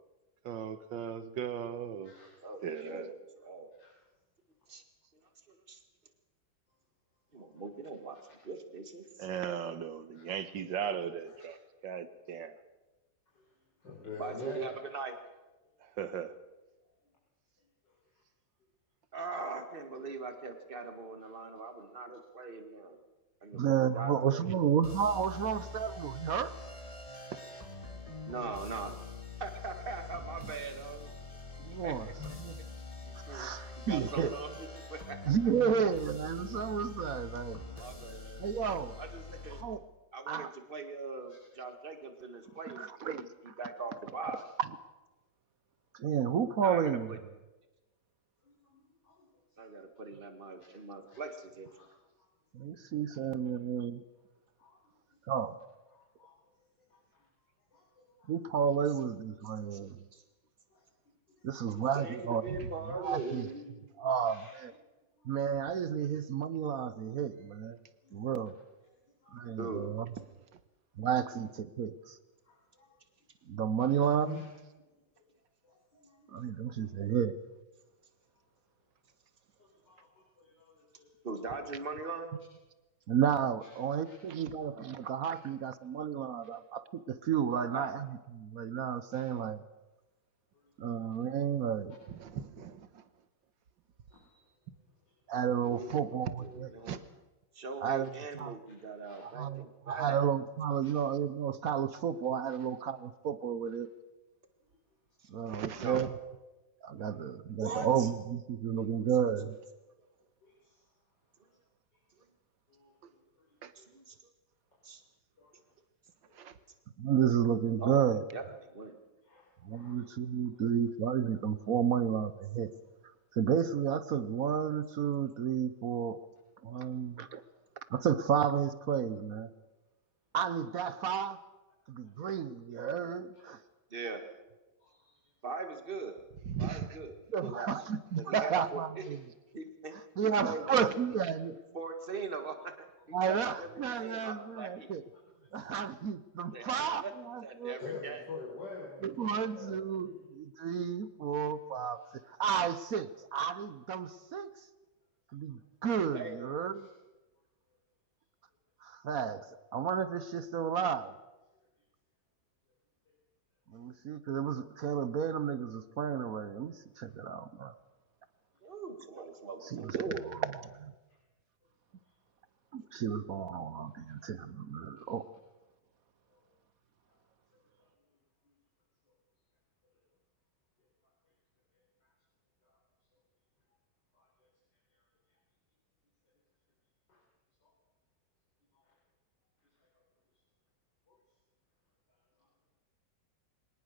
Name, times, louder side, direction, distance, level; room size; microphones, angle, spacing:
voice 1, 0.5-2.1 2.6-3.1 9.2-12.6 16.0-16.3 62.5-62.7 70.2-70.3 84.3-84.5 92.1-93.0 95.9-96.0 96.9-97.0 105.5-106.1 113.6-113.7 116.4-116.5 136.4-137.0, right 8 dB, 85° right, 1.9 m, -38 dB
voice 2, 2.4-3.7 4.7-4.8 5.5-5.8 7.3-8.2 8.4-9.3 14.2-15.2 19.1-23.0 23.4-23.6 23.9-24.5 28.3-29.0 29.4-31.1 31.6-32.0 33.0-33.5 33.8-35.2 35.7-35.9 37.8-38.4 39.0-39.6 40.1-44.5 46.6-47.2 49.6-51.7 59.7-59.8 60.1-60.2 61.9-64.1 69.6-69.9 81.2-82.3 87.5-87.9 95.3-97.0 97.5-100.2 105.2-105.3 105.8-106.1 107.6-108.1 113.8-114.2 114.8-115.0 117.8-119.0 133.9-134.2 135.4-136.2 136.6-137.2 137.4-137.7 138.2-139.2 139.5-140.0 140.2-141.0 141.7-144.9 146.5-147.1 147.4-148.3 156.1-156.4 168.6-170.3 172.9-173.0, right 4 dB, 30° right, 2.0 m, -41 dB
voice 3, 13.8-14.8 17.8-17.9 21.2-21.3 32.2-32.3 32.9-33.0 41.3-41.4 48.4-49.3 49.6-49.7 51.1-51.2 51.8-51.9 54.6-54.8 55.9-56.3 56.9-57.3 57.7-58.3 59.5-59.6 60.7-60.8 61.4-61.7 63.0-63.4 64.2-64.5 65.1-65.3 68.0-68.4 68.8-68.9 69.2-69.5 72.4-72.9 74.2-74.4 75.6-76.5 76.8-76.9 79.6-80.0 80.4-81.1 83.6-83.7 84.0-84.1 85.3-85.4 89.1-89.2 90.6-90.7 94.1-94.5 95.3-95.4 99.1-99.2 100.8-100.9 105.3-105.4 110.4-110.8 111.5-111.6 112.7-113.8 115.4-115.5 116.3-116.4 119.2-120.0 126.7-126.8 127.3-127.4 132.0-132.1 134.8-135.2 139.0-139.1 147.8-150.1 152.0-152.1 156.8-156.9 166.9-167.0 175.1-175.2 176.3-176.4 178.4-178.5 182.6-182.7 184.1-184.3 187.1-187.2 187.6-187.7, left 4 dB, 70° left, 5.1 m, -49 dB
voice 4, 23.5-26.5 31.6-32.1 32.4-32.5 33.3-34.3 35.3-37.6 38.4-39.0 39.6-39.8 40.3-40.5 42.8-43.5 45.9-47.1 52.5-54.0 55.3-55.5 58.3-60.0 61.4-62.4 63.0-63.4 64.0-64.7 65.2-67.8 68.1-68.5 69.3-70.0 71.0-72.2 73.5-74.4 76.3-77.4 83.1-89.6 90.8-92.0 95.3-96.7 97.8-98.5 99.2-103.9 105.3-106.1 106.8-109.5 117.0-118.2 119.6-122.7 123.3-126.2 126.6-127.4 127.9-129.5 130.3-131.4 131.9-133.6 137.3-139.2 140.2-141.5 143.1-145.0 145.5-147.8 149.0-154.5 155.3-156.8 158.8-159.4 159.7-161.1 163.7-167.8 169.7-169.9 170.4-170.9 172.7-175.2, right 8 dB, 60° right, 1.1 m, -32 dB
sound 1, 24.8-39.6, left 4 dB, 20° left, 2.0 m, -45 dB
23.0 x 18.5 x 6.6 m
omnidirectional pair, 2.0 m